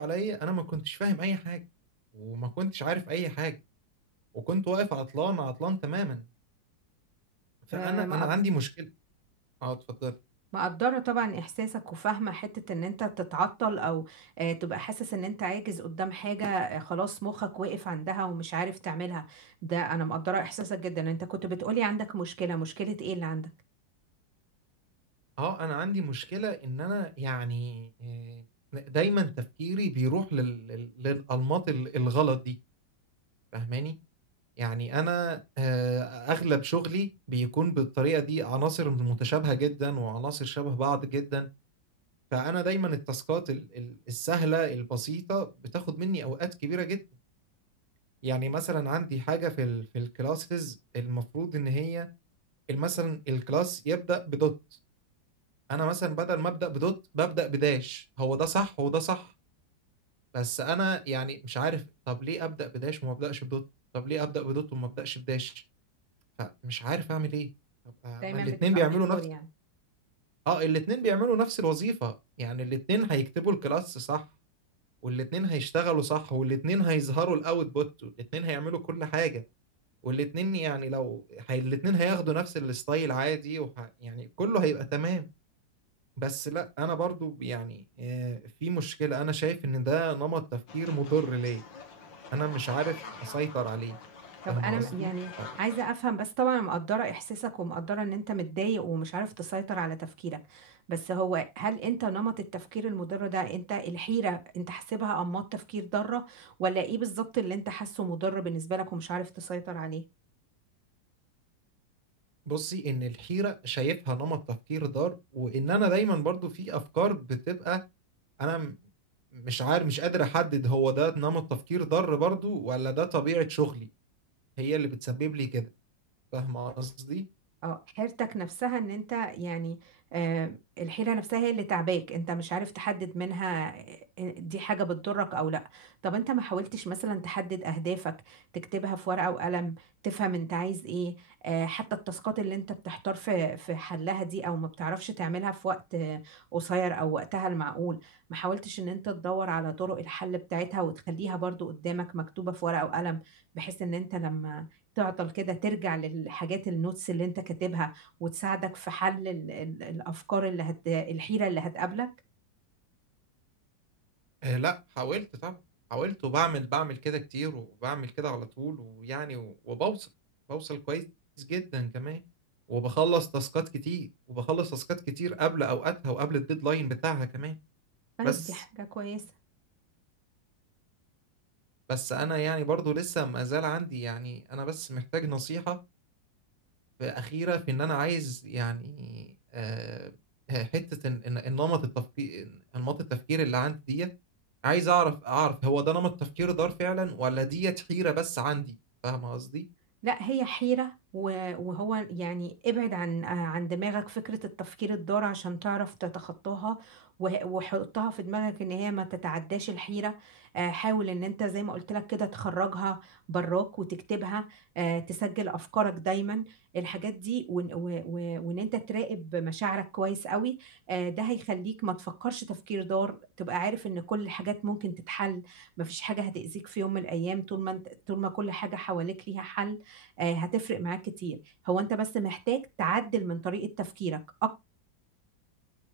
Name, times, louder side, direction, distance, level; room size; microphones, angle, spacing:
voice 1, 0.0-1.6 2.1-3.5 4.5-6.2 7.7-8.9 9.6-10.1 25.4-28.4 28.7-29.3 29.6-32.5 33.5-33.9 34.6-41.5 42.3-45.5 45.7-47.0 48.2-52.1 52.7-54.5 55.7-59.3 60.3-63.6 63.9-65.5 66.4-67.5 68.0-69.2 70.5-74.2 75.0-79.4 80.0-85.3 86.2-91.6 92.3-94.0 94.5-95.1 95.4-95.5 112.5-114.4 114.7-117.8 118.4-118.7 119.3-123.9 124.6-125.6 126.3-127.2 164.4-165.6 165.9-170.1 170.5-171.1 171.4-172.2 172.7-174.8 175.2-177.5 178.2-178.4 181.9-185.8 187.0-189.3 189.5-190.1 190.5-194.1 194.6-198.7 199.0-199.6, right 4 dB, 30° right, 0.8 m, -29 dB
voice 2, 7.7-8.3 10.5-23.5 68.2-69.5 94.5-95.3 95.6-110.0 127.6-129.8 130.1-138.4 138.7-139.7 140.0-141.1 141.4-153.2 153.6-154.7 155.0-162.1 178.2-179.2 200.0-216.4 216.7-231.4 231.7-234.5, right 6 dB, 70° right, 1.8 m, -32 dB
sound 1, 90.7-95.9, left 4 dB, 75° left, 2.3 m, -46 dB
13.0 x 4.5 x 3.3 m
omnidirectional pair, 2.1 m